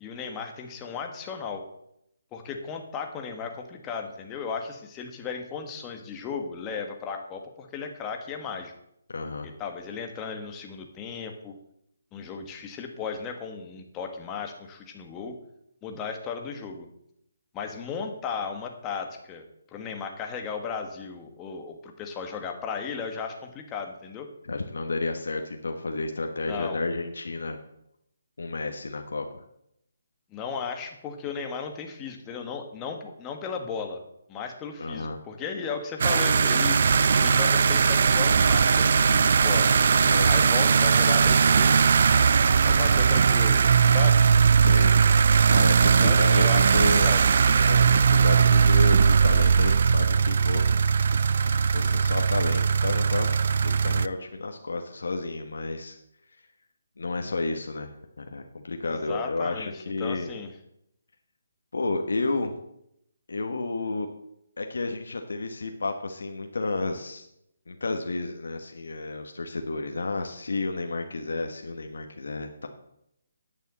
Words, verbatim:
E o Neymar tem que ser um adicional. Porque contar com o Neymar é complicado, entendeu? Eu acho assim, se ele tiver em condições de jogo, leva para a Copa porque ele é craque e é mágico. E Aham. talvez ele entrando ali no segundo tempo, num jogo difícil, ele pode, né, com um toque mágico, um chute no gol, mudar a história do jogo. Mas montar uma tática pro Neymar carregar o Brasil ou, ou pro pessoal jogar para ele, eu já acho complicado, entendeu? Acho que não daria certo então fazer a estratégia da Não, Argentina com o Messi na Copa. não acho porque o Neymar não tem físico, entendeu? Não, não, não pela bola, mas pelo físico. Aham. Porque aí é o que você falou, ele, ele joga seis, sete jogos, marca cinco fora. Aí volta, vai jogar três vezes, vai bater outra coisa, sabe? Sim. Então assim, eu acho complicado. Eu acho que o cara foi sacrificou, foi só talento, só só ele carregar o time nas costas sozinho, mas não é só isso, né? É complicado. Eu, eu acho Exatamente. Então que, assim, pô, eu, eu, é que a gente já teve esse papo assim muitas, muitas vezes, né? Assim, é, os torcedores, ah, se o Neymar quiser, se o Neymar quiser, tá.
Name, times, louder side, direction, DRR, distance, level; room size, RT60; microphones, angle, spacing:
voice 1, 0.0-1.6 2.3-8.7 9.4-11.5 12.1-15.4 15.8-16.9 17.5-19.4 19.7-24.3 26.5-26.8 30.3-34.0 34.3-36.8 37.2-39.7 40.3-42.0 42.6-44.3 46.0-47.2 58.8-60.5, left 5 dB, 15° left, 4 dB, 1.3 m, -35 dB
voice 2, 9.1-9.5 24.5-27.6 28.4-29.2 34.8-35.2 40.0-40.3 44.6-45.0 45.5-47.1 47.6-50.7 51.7-53.3 53.6-56.0 57.0-60.3 61.7-62.5 63.3-64.1 64.6-67.3 67.7-72.7, left 3 dB, 75° left, 5 dB, 1.3 m, -31 dB
sound 1, 36.0-54.1, right 6 dB, 55° right, 0.4 m, -20 dB
9.0 x 6.9 x 7.4 m, 0.78 s
hypercardioid pair, 160°, 0 cm